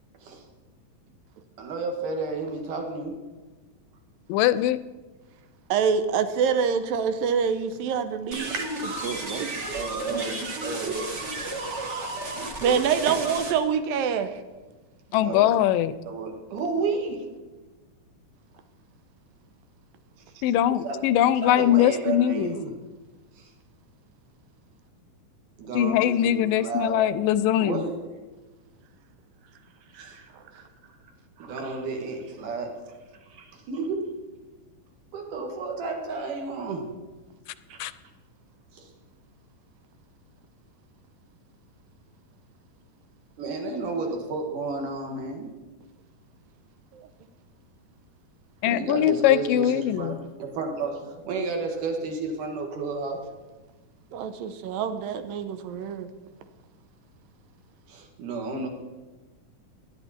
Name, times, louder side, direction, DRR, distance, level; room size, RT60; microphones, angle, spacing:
voice 1, 1.6-3.2 8.3-8.7 9.7-11.2 13.1-13.2 15.2-15.6 16.1-17.4 20.7-22.8 23.4-23.5 25.6-27.1 27.6-28.0 29.9-30.7 31.4-32.8 33.3-34.2 35.1-37.0 37.7-37.8 38.7-38.9 43.4-45.5 48.7-53.2 57.9-58.7, right 4 dB, 65° right, 3 dB, 3.4 m, -32 dB
voice 2, 4.3-4.8 15.1-15.9 20.4-22.6 25.7-27.9 37.8-37.9 48.6-50.2, left 12 dB, 80° left, 15 dB, 2.1 m, -22 dB
voice 3, 5.7-8.5 9.0-9.5 12.6-14.3 46.9-47.1 54.1-56.1, right 6 dB, 85° right, 9 dB, 2.6 m, -26 dB
sound 1, 8.3-13.5, right 2 dB, 40° right, 0.9 m, -33 dB
19.0 x 12.0 x 4.4 m, 1.2 s
omnidirectional pair, 4.0 m